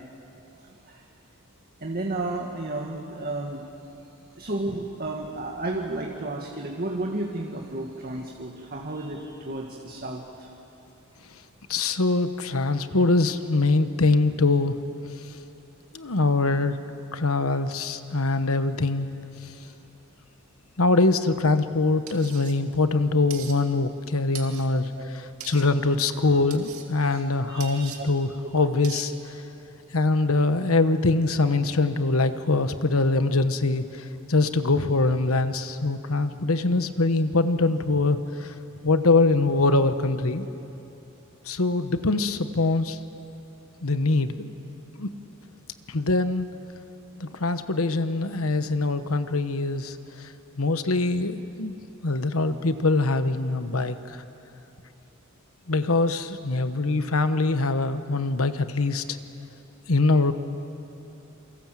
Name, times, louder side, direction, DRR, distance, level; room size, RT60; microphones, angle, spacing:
voice 1, 0.5-1.0 1.8-10.5 16.8-16.9 18.5-18.7 19.4-19.8 24.7-25.1 27.0-28.1, right 2 dB, 45° right, 1 dB, 1.8 m, -33 dB
voice 2, 11.7-14.7 15.9-16.7 17.1-19.1 20.8-24.8 25.4-29.1 29.9-38.5 38.8-40.5 41.5-43.0 43.8-44.5 45.0-45.1 45.9-46.5 47.2-50.3 50.6-51.8 52.0-54.2 55.7-59.2 59.9-60.3, left 3 dB, 75° left, 10 dB, 1.2 m, -23 dB
sound 1, 22.1-22.5 23.3-23.6 24.3-24.7 25.4-25.7 26.5-26.9 27.6-28.0 28.8-29.1, right 9 dB, 80° right, 2.4 m, -40 dB
28.0 x 24.5 x 7.6 m, 2.9 s
head